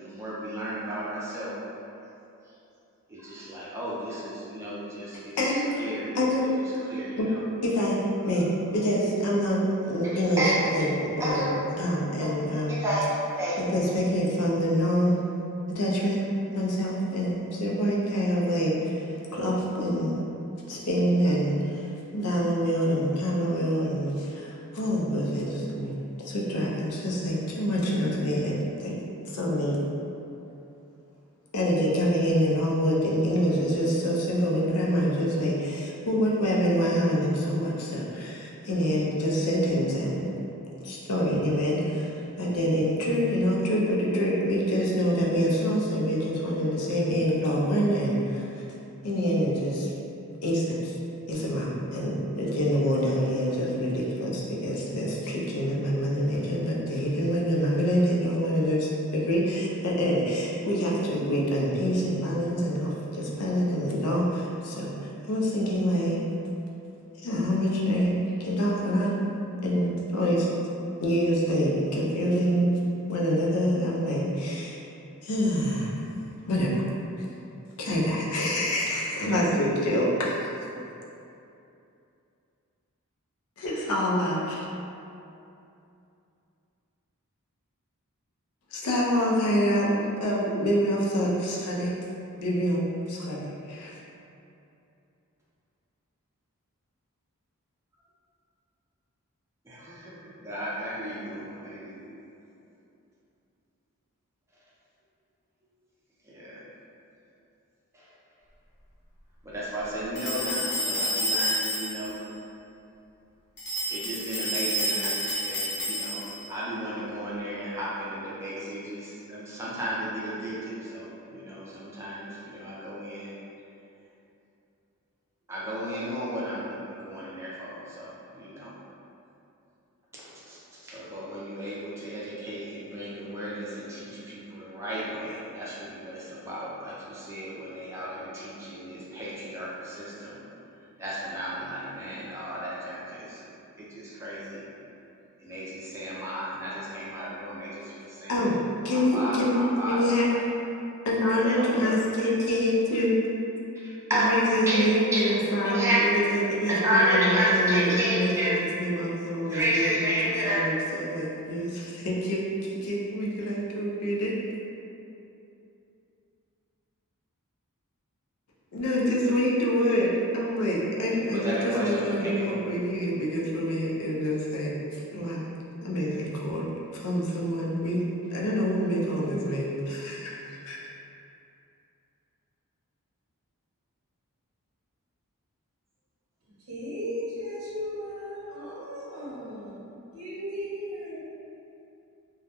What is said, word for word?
the more we learn about ourselves, it's just like, oh, this is, you know, it's just, it's just clear. It's just clear, you know. If I may, because I'm now interjecting about God and um, the perspective from the non-attachment oneself and standpoint, kind of like clock and spin and downward wheel and power wheel and all of those things. And sutra, it's just like too much, you know, today. Like, like so many energy coming in and all word in English is just so simple in grammar, just like who, what, where, when, why, how, and then so much. So in the end, just sentence and story in the end. But then in truth, you know, truth or the truth, we just know that we are source and we're just one and the same in God one. And in the end, it just essence is around. And the general word down here is just ridiculous because there's treating them by Mother Nature, but the hidden one and I believe they don't want to just agree. And then we have to return peace and balance and not just balance and all. So I was thinking like, yeah, how much I can talk about and always use like confusing one another. I'm like, ah, whatever. Kinda. That's a joke. It's all about Star Wars kind of uh, Biblical thoughts, honey. Biblical, sorry. I, I hear you, Mo. I hear you. Yeah. But that's why I said, we know now. So like we learn, you know, it's just been amazing. And I just been, you know, I be wanting to go in there and hop in the debates. It just, um, sometimes it get addictive. So, you know, sometimes, you know, I go in, I go in knowing what I'm going in there for. So, you know. So, but when you're able to educate and bring awareness and teach people the right way, that's really what it's about. Like you said, when they out here teaching this patriarchal system, that's when I'll be like, man, dog, that junk just, it's just crazy. And they just saying my, and I just came out of the room, they just was saying oh, can my father, can, my father. Can you acknowledge Master T to Alex is named in the front because I think he's one of the moderators and he just came off the room as being considered. So like, please, thank you. Kiki, would you like to read it? No, just read the word. I'm like, I, I just don't understand why you're not reading it because for me, it was like, what? Amazing quote from someone. We, I don't know who made all this meme. Hey, Joshua. Oh, you're here.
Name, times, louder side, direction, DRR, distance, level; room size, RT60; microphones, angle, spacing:
voice 1, 0.0-1.6 3.1-6.1 6.5-6.6 6.9-7.4 10.4-10.7 11.2-11.6 12.2-12.3 12.7-13.1 13.3-13.6 99.6-102.0 106.2-106.6 107.9-108.1 109.4-112.2 113.9-123.3 125.5-128.7 130.1-140.4 141.0-143.4 143.8-144.6 145.4-148.5 148.9-150.4 151.4-152.1 153.8-154.3 154.7-155.3 155.6-156.0 156.7-158.6 159.5-160.6 171.3-172.6, equal, 15° right, -8 dB, 0.4 m, -32 dB
voice 2, 5.4-5.8 6.1-6.5 7.2-7.3 7.6-10.4 10.7-11.5 11.8-12.8 13.6-15.2 15.7-16.2 16.5-20.2 20.7-21.8 22.1-28.9 29.3-29.8 31.5-40.3 40.8-48.5 49.0-49.9 50.4-50.9 51.3-64.9 65.3-66.2 67.2-69.1 69.6-70.5 71.0-72.7 73.1-74.8 75.2-76.2 76.5-76.8 77.8-80.5 83.6-84.6 88.7-92.0 92.4-92.8 93.1-93.9 148.3-148.5 148.8-149.6 149.9-150.3 151.0-153.3 154.1-160.1 160.4-162.5 162.8-164.3 168.7-171.5 171.8-174.8 175.1-175.5 175.8-176.7 176.9-178.0 178.3-180.8, equal, 90° left, -3 dB, 0.5 m, -26 dB
sound 1, 110.1-112.1 113.6-116.5, equal, 50° left, 0.7 m, -29 dB
voice 3, 186.7-189.8 190.1-191.2, equal, 75° right, -6 dB, 0.6 m, -36 dB
2.3 x 2.1 x 2.8 m, 2.7 s
head